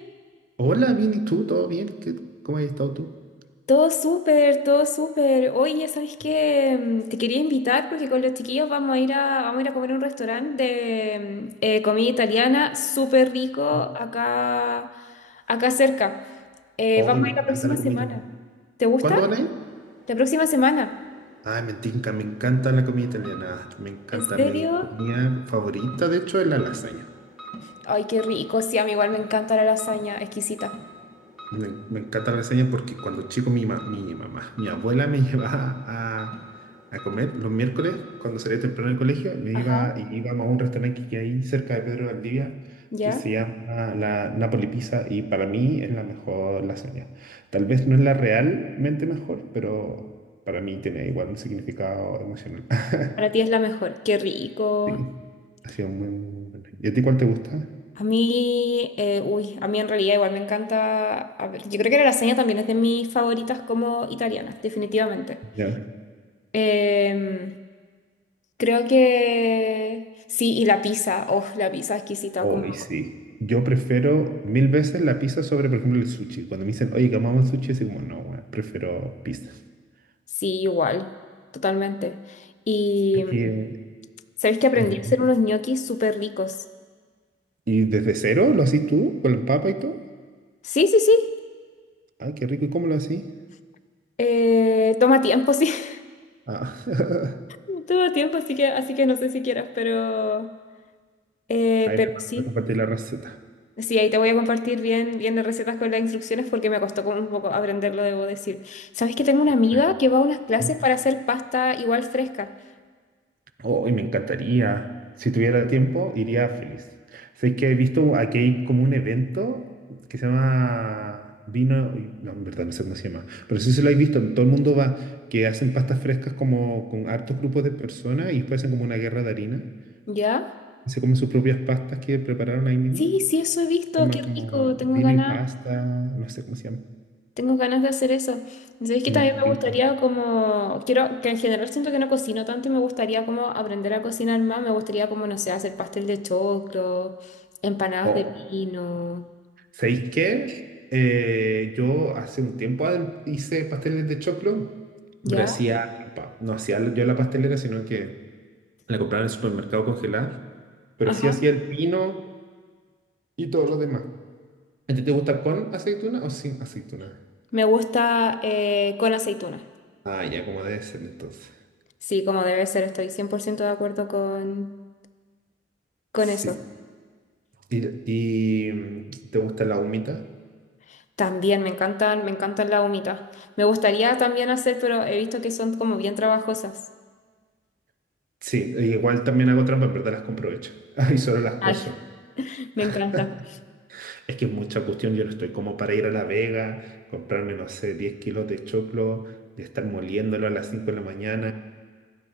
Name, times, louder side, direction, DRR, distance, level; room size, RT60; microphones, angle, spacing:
voice 1, 0.6-3.1 13.7-13.9 17.0-18.2 19.0-19.6 21.4-24.6 24.9-27.0 31.5-36.3 36.9-42.6 43.0-50.1 50.5-53.2 54.9-55.1 55.6-57.7 65.6-65.9 72.4-73.2 73.4-79.5 83.1-83.8 84.8-84.9 87.7-90.0 92.2-93.3 96.5-97.4 101.9-102.0 102.4-103.4 110.6-110.7 113.6-114.9 115.2-116.8 117.1-129.7 130.9-133.1 134.0-136.8 139.1-139.6 148.0-148.3 149.8-150.6 150.9-154.7 155.2-155.9 156.2-158.1 158.9-160.4 161.0-162.2 163.4-164.1 164.9-167.2 170.0-171.4 176.4-176.6 177.7-180.2 188.4-192.0 192.8-193.3 193.9-196.9 197.1-199.3 199.6-201.5, right 2 dB, 50° right, 12 dB, 0.7 m, -24 dB
voice 2, 3.7-14.9 15.5-16.2 16.8-18.2 18.8-19.2 20.1-21.0 24.1-24.9 27.8-30.7 39.5-39.9 42.9-43.3 53.2-55.0 58.0-65.4 66.5-67.6 68.6-70.1 70.3-72.7 80.4-81.2 81.5-82.2 82.7-83.5 84.4-86.6 90.6-91.3 94.2-96.0 97.7-100.5 101.5-102.1 102.3-102.5 103.8-112.5 130.1-130.5 133.0-135.4 137.4-138.5 138.8-147.1 147.6-148.2 148.5-149.3 155.2-155.6 161.1-161.4 167.5-169.6 172.1-174.7 176.1-176.6 181.2-186.8 191.6-191.8 192.4-193.3, left 3 dB, 45° left, 14 dB, 0.5 m, -22 dB
sound 1, 19.5-38.5, right 2 dB, 5° right, 2.5 m, -43 dB
15.5 x 12.5 x 6.3 m, 1.5 s
head